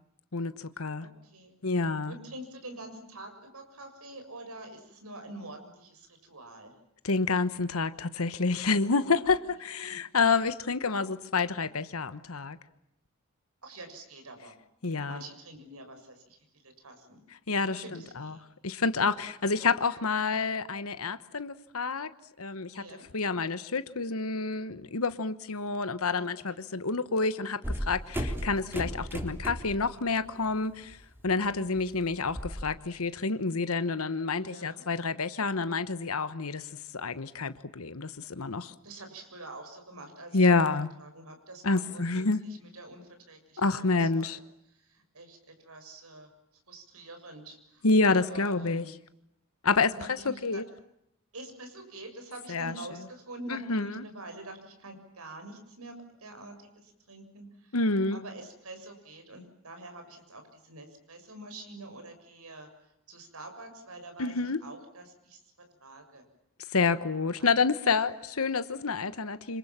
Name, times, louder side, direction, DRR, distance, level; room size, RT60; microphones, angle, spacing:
voice 1, 0.3-1.1 1.6-2.1 7.0-12.6 14.8-15.2 17.5-18.4 18.6-22.1 22.4-22.8 23.1-31.0 31.2-38.7 40.3-40.9 41.6-42.4 43.6-44.4 47.8-49.0 49.6-50.6 52.5-52.7 53.5-54.1 57.7-58.2 64.2-64.6 66.7-69.6, left 4 dB, 85° left, 12 dB, 1.2 m, -28 dB
voice 2, 1.0-1.6 2.1-6.7 9.2-9.4 9.9-10.0 13.6-14.6 15.0-17.2 17.7-18.4 22.7-23.1 26.1-26.6 34.3-34.8 38.8-40.7 41.0-42.2 42.6-44.4 44.8-45.4 45.6-46.3 46.7-49.0 49.9-50.6 51.3-57.8 58.1-62.7 63.1-65.4 65.8-66.2 67.4-67.5 67.8-67.9, right 2 dB, 90° right, 6 dB, 7.1 m, -46 dB
sound 1, 27.6-29.9 30.2-30.6 30.9-32.6, equal, 10° right, 3.9 m, -35 dB
28.0 x 26.5 x 7.4 m, 0.77 s
head